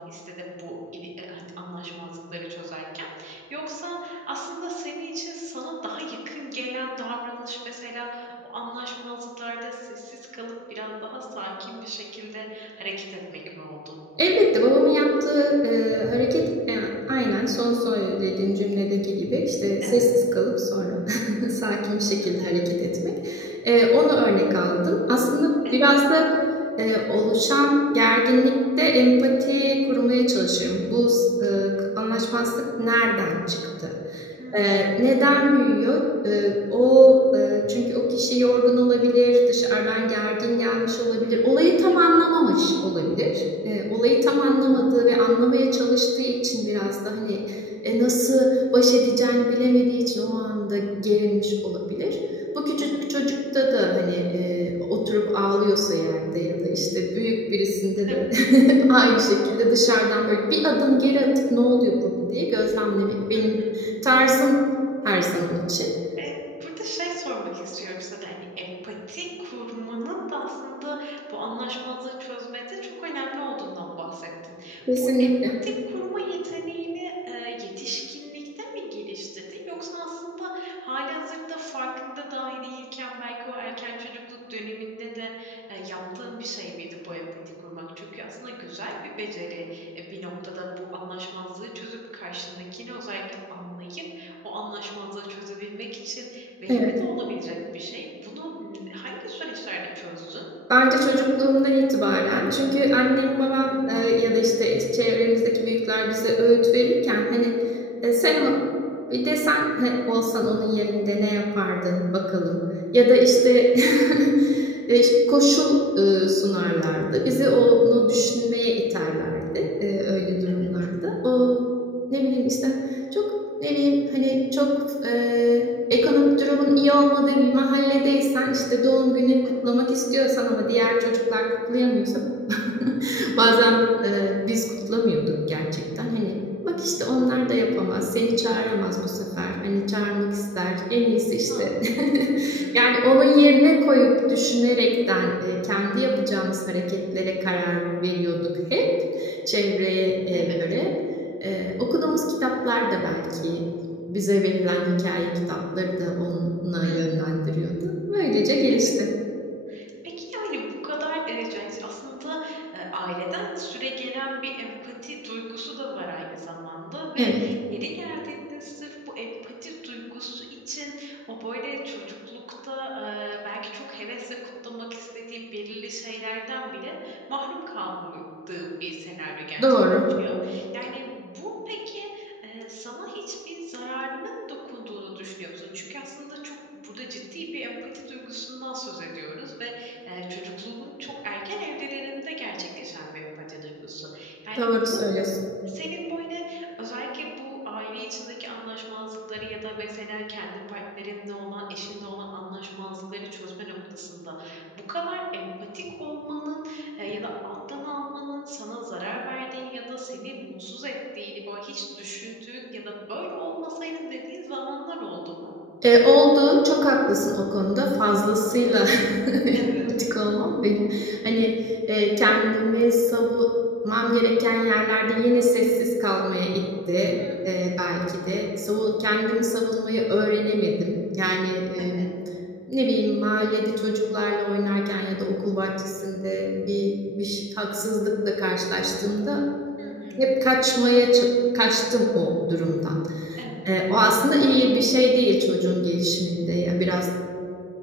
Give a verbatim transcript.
istedim bu ili eee, hani, anlaşmazlıkları çözerken. Yoksa aslında senin için sana daha yakın gelen davranış mesela o anlaşmazlıklarda sessiz kalıp biraz daha sakin bir şekilde hareket etmek mi oldu? Elbette babamın yaptığı, eee, hareket, eee, aynen son söylediğin cümledeki gibi, işte, Evet. sessiz kalıp sonra sakin bir şekilde hareket etmek. Eee, onu örnek aldım. Aslında Evet. biraz da, eee, oluşan gerginlikte empati kurmaya çalışıyorum. Bu s ııı, k anlaşmazlık nereden çıktı? Eee, Hımm. neden büyüyor? Eee, o, eee, çünkü o kişi yorgun olabilir, dışarıdan gergin gelmiş olabilir, olayı tam Evet. anlamamış olabilir. Eee, olayı tam anlamadığı ve anlamaya çalıştığı için biraz da, hani, eee, nasıl baş edeceğini bilemediği için o anda gerilmiş olabilir. Bu küçücük Evet. çocukta da, hani, eee, oturup ağlıyorsa yerde ya da, işte, büyük birisinde de Evet. aynı şekilde dışarıdan, böyle, bir adım geri atıp "Ne oluyor burada?" diye gözlemlemek Hı benim hı. tarzım her zaman için. Eee, burada şey sormak istiyorum sana, hani, empati kurmanın da aslında bu anlaşmazlığı çözmede çok önemli olduğundan bahsettin. Bu Kesinlikle. empati kurma yeteneğini, eee, yetişkinlikte mi geliştirdin yoksa aslında hâlihazırda farkında dahi değilken belki o erken çocukluk döneminde de, eee, yaptığın bir şey miydi bu empati kurmak? Çünkü aslında güzel bir beceri, eee, bir noktada bu anlaşmazlığı çözüp karşındakini özellikle anlayıp o anlaşmazlığı çözebilmek için verimli de Evet. olabilecek bir şey. Bunu n hangi süreçlerde çözdün? Bence çocukluğumdan itibaren çünkü annem, babam, Hı hı. eee, ya da, işte, iş çevremizdeki büyükler bize öğüt verirken, hani, eee, "Sen o bir de sen, he, olsan onun yerinde ne yapardın bakalım?" ya da, işte, eee, ş koşul, ııı, sunarlardı. Bizi onu düşünmeye iterlerdi, eee, öyle Evet. durumlarda. O, ne bileyim, işte, çok, ne bileyim, hani, çok f eee, ekonomik durumun iyi olmadığı bir mahalledeysen, işte, doğum günü Hı hı. kutlamak istiyorsan ama diğer çocuklar kutlayamıyorsa bazen, eee, biz kutlamıyorduk gerçekten. Hani, "Bak, işte, onlar da yapamaz, seni çağıramaz bu sefer. Hani, çağırmak ister. En iyisi, işte" A! Yani, onun yerine koyup düşünerekten, eee, kendi yapacağımız hareketlere karar veriyorduk hep çevreye, eee, Evet. göre. Eee, okuduğumuz kitaplar da belki bize verilen hikâye kitapları da ona Hı hı. yönlendiriyordu. Böylece Evet. gelişti. Peki, yani, bu kadar, eee, aslında, eee, aileden süregelen bir empati duygusu da var aynı zamanda ve Evet. yeri geldiğinde sırf bu empati duygusu için o, böyle, çocuklukta, eee, belki çok hevesle kutlamak istediği belirli şeylerden bile mahrum kaldığı bir senaryo Doğru. gerçekleşiyor. Yani, bu peki, eee, sana hiçbir zararının dokunduğunu düşünüyor musun? Çünkü aslında çok burada ciddi bir empati duygusundan söz ediyoruz ve, eee, çocukluğun çok erken evrelerinde gerçekleşen bir empati duygusu. Yani, Doğru bu söylüyorsun. senin, böyle, özellikle bu aile içindeki anlaşmazlıkları ya da mesela kendi partnerinle olan, eşinle olan anlaşmazlıkları çözme noktasında bu kadar empatik olmanın, eee, ya da alttan almanın sana zarar verdiğini ya da seni mutsuz ettiğini, böyle, hiç düşündüğün ya da "Böyle olmasaydım." dediğin zamanlar oldu mu? Eee, oldu. Çok haklısın o konuda. Fazlasıyla Evet. empatik olmam benim, hani, eee, kendimi savunmam gereken yerlerde yine sessiz kalmaya itti, Hı hı. eee, belki de. Savun kendimi savunmayı öğrenemedim. Yani, emm, Evet. ne bileyim, mahallede çocuklarla oynarken ya da okul bahçesinde bir bir ş haksızlıkla karşılaştığımda Hı hı. hep kaçmaya ça kaçtım o durumdan. Evet. Eee, o aslında iyi bir şey değil çocuğun gelişiminde ya biraz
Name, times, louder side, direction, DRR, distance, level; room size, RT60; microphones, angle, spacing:
voice 1, 0.0-14.0 19.8-20.1 22.2-22.7 25.6-25.9 34.3-35.0 44.4-44.9 52.8-53.1 58.0-58.2 63.3-63.7 66.2-75.3 75.6-100.5 103.5-104.1 108.3-108.5 113.7-113.9 120.5-120.7 129.3-129.5 133.6-134.3 141.5-142.8 150.3-150.6 156.8-157.3 158.7-158.9 159.7-178.2 178.5-179.8 180.2-195.0 195.6-215.5 219.5-220.1 227.2-227.8 231.7-232.1 239.8-240.4 243.3-243.7, right 1 dB, 35° right, -1 dB, 1.0 m, -36 dB
voice 2, 14.2-20.1 20.3-26.4 26.8-64.6 65.0-65.9 74.9-75.6 96.7-96.9 100.7-108.5 109.1-112.6 112.9-121.7 122.1-123.3 123.6-124.7 125.0-148.9 149.2-150.9 151.4-153.6 154.1-159.1 167.2-167.4 179.6-180.1 194.6-195.3 215.8-223.5 223.8-227.2 227.4-232.1 232.7-239.4 240.2-243.4 243.7-247.1, equal, 15° right, 1 dB, 0.7 m, -21 dB
7.9 x 6.7 x 2.9 m, 2.6 s
head